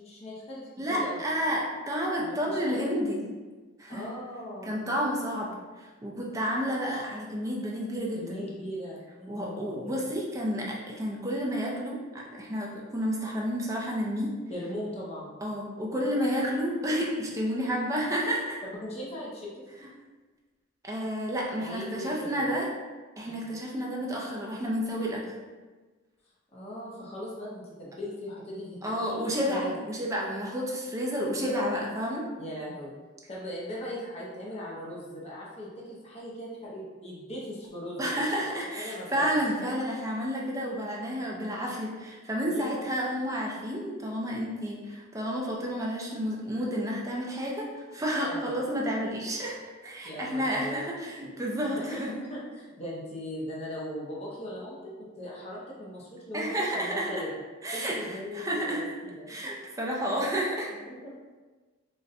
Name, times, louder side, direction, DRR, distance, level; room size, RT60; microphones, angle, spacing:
voice 1, 0.0-1.2 2.2-3.0 3.9-4.7 8.1-10.1 14.5-15.3 18.6-19.6 21.6-22.5 23.2-23.5 26.5-29.8 32.4-32.9 33.3-38.2 38.8-39.4 39.6-39.8 42.5-42.8 48.2-48.5 50.0-50.9 51.2-51.3 51.7-57.3 57.7-59.1 60.8-61.1, equal, 30° left, -5 dB, 0.6 m, -39 dB
voice 2, 0.8-3.2 3.8-4.0 4.6-5.5 5.8-8.4 9.3-14.3 15.4-18.6 20.8-22.7 23.2-25.2 28.8-32.2 38.0-49.6 49.8-52.1 56.3-57.1 57.6-58.8 59.3-60.7, equal, 15° right, -3 dB, 0.4 m, -30 dB
3.9 x 2.1 x 2.5 m, 1.3 s
head